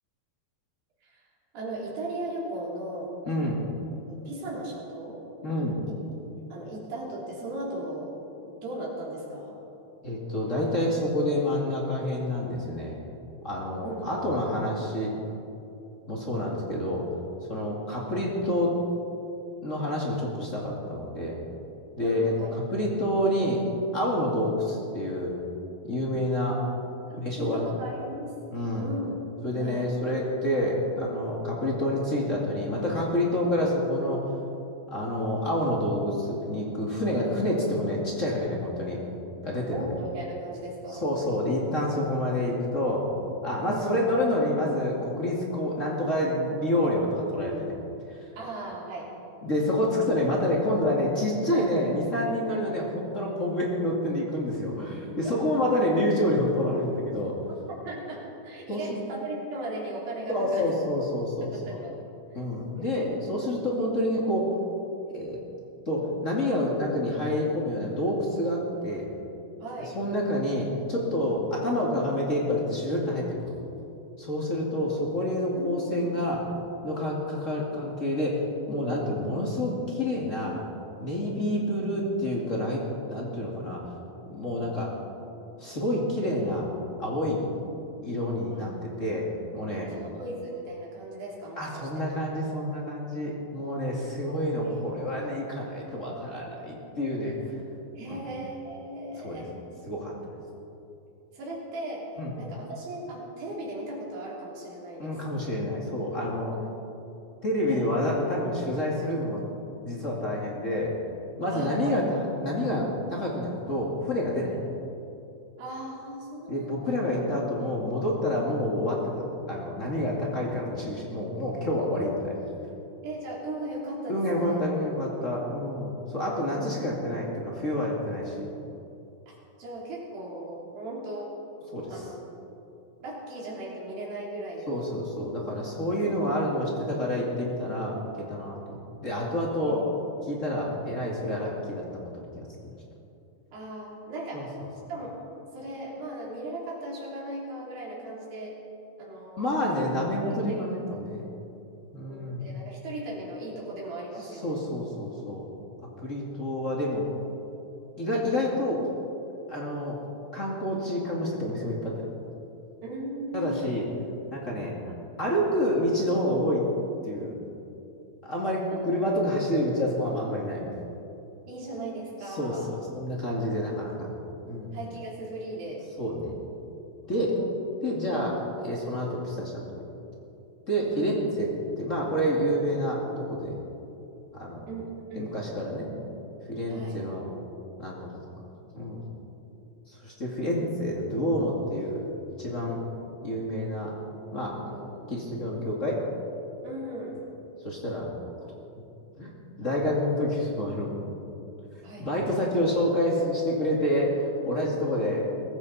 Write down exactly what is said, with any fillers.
あの、イタリア旅行のうん、ピサの斜塔うん。に、あの、行った後って、その後、どうなったんですか？えっと、大体そこで真ん中辺なんですね。あの、うん。後の話もそうなんですけど、そのカプリ島の話もちょっとしたかったので、で、はい。カプリ島に青の洞窟っていう有名な名所があっ聞いたことあります。ううん。ん。それでね、はい。それって、あの、カプリ島に着いた後に、またカプリ島からそこの、あの、青の洞窟に行く船が、船っつってもね、ちっちゃい船ね、本当に、が出てるボートの。みたいな感じですか？そうそう。で、一旦そこまで行くと、あ、まずそれ乗るのに、まず国立こう、なんとか利用料とか取られてね。ああ、はい。で、そこ着くとね、またね、今度はね、ちっちゃいね、に、さんにん乗りのね、本当の小舟に乗ってね、行くんですよ。で、そこもまたね、入場料取られるんだけど、意外そうするとたどり着くまでにお金がそうそうかかる。そうそうそうそう。うん。で、そうすると本当にね、こう、えーっと、波が中に入り込むような洞窟があって、はい。その中にちょっと頭をかがめていくからってシューッと入っていくと。そうすると、そこにの光線が、のか、かかる関係で、もうなんていうの、ものすごく綺麗な、ネイビーブルーっていうか、ライ、なんていうのかな、もうなんか、すごい綺麗な青い色になってて、もうね、ターコイズみたいな感じですか、もしあ、そんかして。な感じ、そんな感じ。もうね、すごいの。これはね、行かないとわからないっていうね。へうん。そうです。え。すごかったです。それって、うん。なんか私、あ、テレビで見たことあるかもしれないうん、かです。もしれない。そう。あの、テレビでわざわざ多分取材するのも実は大変で、まず波がた、波が高くなると船が出ない。ああ、そうで、なんだ。僕らが行った後も戻ったらもう終わってた。あの、波が高いから中止。もう、もう今日は終わりみたいな。え、じゃあ、運が良かったで運がすね。良かった、運が良かった。うん。そう、あと夏しかやってないっていうか、冬はやってないし。じゃあ、結構、本当、あの、そうです。ラッキーじゃないと見れないぐらいそうの。そうそう。だからそういうのがあるのを知ってたから行ってみたらいけたなと思って。後々聞いたら、えらい、それはラッキーだったことに気がつきました。ああ、なんか、そうそうそう。しかも、それ、まあ、見れなかったらしょうがないかぐらいな感じで、あの、まあね、ダメ元で行かないとね。ううん、で、なんか、ん。一人旅のいいとこでもありますよね。そうそうそうそう。アプリ島はでも、意外、意外と、あの、観光地化もしてたお店もいっぱいあったよ。うただーん。し、なんかね、歩く道の方が多いっていう、あんまり車とか走れる道はそこはあんまりないみたいな。いいじゃないですそうそう、か。そんな感じでなかなか。うん。排気ガスフリーで。そうね。で、で、じゃあ、えーその後ピサ社と行って、フィレンツェって、まあ、これ有名なとこで、あの、うんうで、ん。昔からね、フィレンはい。ツェのなんとかとか。うん。そしてフィレンツェのドゥオーモっていう一番有名な、まあ、キリスト教の教会。うん。そしたら、大学の時のあの、はい。バイト先を紹介してくれて、同じとこで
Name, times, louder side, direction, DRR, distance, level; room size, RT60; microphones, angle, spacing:
voice 1, 1.5-3.1 4.1-5.2 5.8-5.9 6.5-9.6 13.8-14.5 22.0-22.6 27.1-28.4 28.8-29.1 29.5-29.9 39.7-41.0 43.6-43.9 48.4-49.1 55.2-55.7 57.8-60.6 61.5-62.0 62.3-62.4 62.7-63.6 69.6-70.0 75.5-76.0 88.5-88.7 89.7-92.0 94.5-95.2 98.0-99.5 101.3-102.1 102.4-105.2 106.5-106.8 107.7-107.9 111.5-112.0 115.6-116.8 123.0-124.6 126.3-127.2 129.3-131.3 131.9-132.2 133.0-134.8 136.0-136.3 139.7-139.8 143.5-144.5 144.9-145.1 145.5-148.6 149.0-149.4 149.7-149.8 150.5-150.7 152.1-154.6 162.8-163.6 168.7-168.8 171.5-172.7 174.7-175.8 177.1-177.6 180.9-181.2 184.7-184.9 185.1-185.4 186.7-187.0 194.7-195.2 196.6-197.2 201.8-202.1, right 1 dB, 70° right, -4 dB, 5.0 m, -37 dB
voice 2, 3.3-3.6 5.4-5.8 10.0-12.9 13.4-15.1 16.1-17.0 17.5-18.7 19.6-21.3 22.0-22.3 22.7-23.6 23.9-25.3 25.8-26.6 27.2-27.6 28.5-28.9 29.4-34.2 34.9-39.0 39.4-39.9 41.0-43.1 43.4-47.7 49.4-57.4 58.7-59.0 60.3-61.8 62.3-64.5 65.1-65.4 65.9-69.0 69.9-73.5 74.2-76.4 76.8-78.4 78.7-80.6 81.0-82.8 83.1-83.8 84.3-84.9 85.6-86.7 87.0-87.5 88.0-89.2 89.5-89.9 91.6-97.4 98.1-98.3 99.2-99.4 99.9-100.1 102.2-102.3 105.0-106.5 107.4-109.4 109.8-110.9 111.4-114.6 116.5-122.4 124.1-128.3 131.7-132.0 134.7-139.8 140.3-141.8 142.4-142.5 144.3-144.4 149.4-151.3 151.9-152.5 154.4-155.5 156.0-157.1 158.0-158.8 159.5-160.0 160.3-162.1 163.3-163.9 164.3-164.9 165.2-166.6 167.0-167.4 168.2-170.7 172.3-173.9 174.5-174.7 176.0-176.4 177.1-177.4 177.8-179.8 180.7-181.5 181.8-183.5 184.3-184.6 185.1-185.9 186.5-187.3 187.8-188.5 188.7-189.0 189.9-192.0 192.4-192.8 193.2-193.9 194.3-194.6 195.1-196.0 197.6-198.1 199.2-199.3 199.6-201.0 202.0-205.2, left 1 dB, 25° left, -3 dB, 1.9 m, -28 dB
22.5 x 14.5 x 4.2 m, 2.8 s
omnidirectional pair, 4.4 m